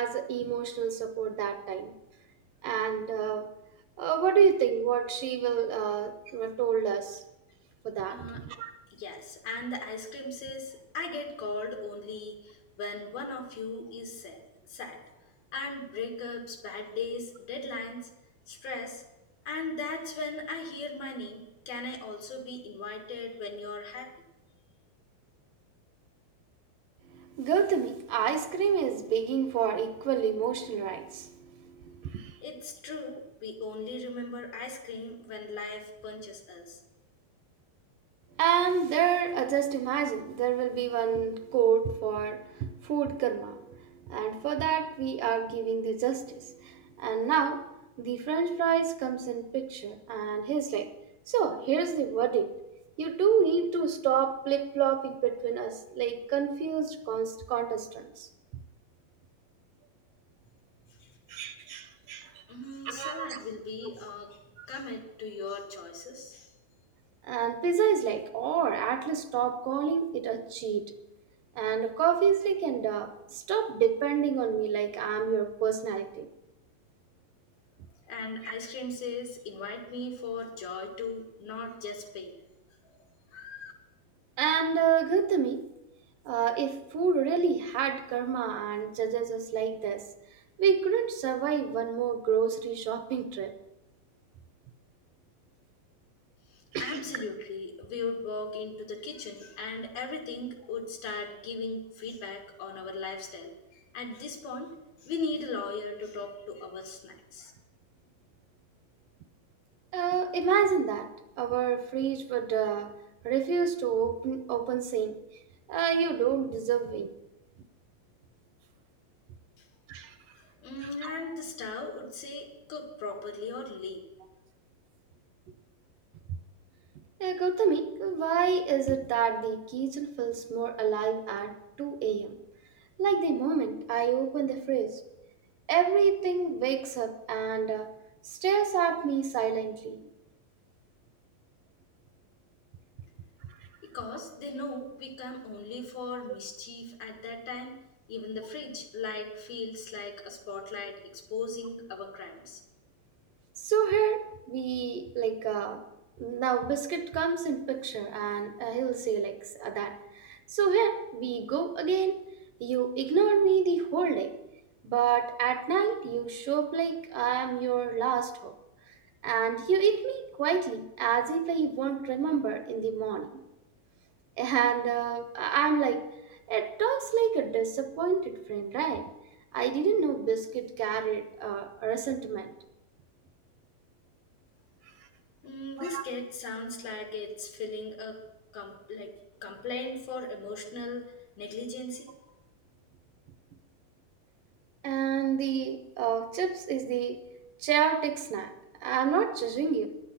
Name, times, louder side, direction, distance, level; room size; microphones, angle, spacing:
voice 1, 0.0-1.9 2.6-3.5 4.0-7.2 7.9-8.2 8.6-8.7 27.1-32.3 38.4-43.6 44.1-47.6 48.0-50.9 51.3-52.5 53.0-58.3 61.3-62.4 62.9-63.4 64.6-64.7 67.3-70.9 71.6-76.3 78.4-78.5 84.4-85.6 86.3-90.1 90.6-93.6 96.7-97.0 109.9-111.1 111.4-112.9 113.2-115.2 115.7-117.1 119.9-120.2 120.8-121.3 127.2-132.4 133.0-135.0 135.7-137.9 138.2-140.1 153.6-155.8 156.2-162.2 162.6-164.4 164.8-168.5 169.2-173.3 174.4-176.1 176.5-179.1 179.5-182.5 185.8-186.0 194.8-197.2 197.6-198.5 198.8-199.9, right 8 dB, 80° right, 2.1 m, -28 dB
voice 2, 8.1-8.4 8.9-14.4 14.7-15.0 15.5-18.1 18.5-19.0 19.5-24.1 32.4-36.8 61.0-61.4 61.7-61.8 62.5-66.5 78.1-82.4 83.3-83.7 96.5-103.5 103.9-104.7 105.0-107.5 120.6-124.0 143.8-147.8 148.1-152.6 185.4-188.2 188.5-189.1 189.4-192.3, left 3 dB, 80° left, 3.6 m, -38 dB
11.0 x 8.4 x 7.2 m
omnidirectional pair, 4.1 m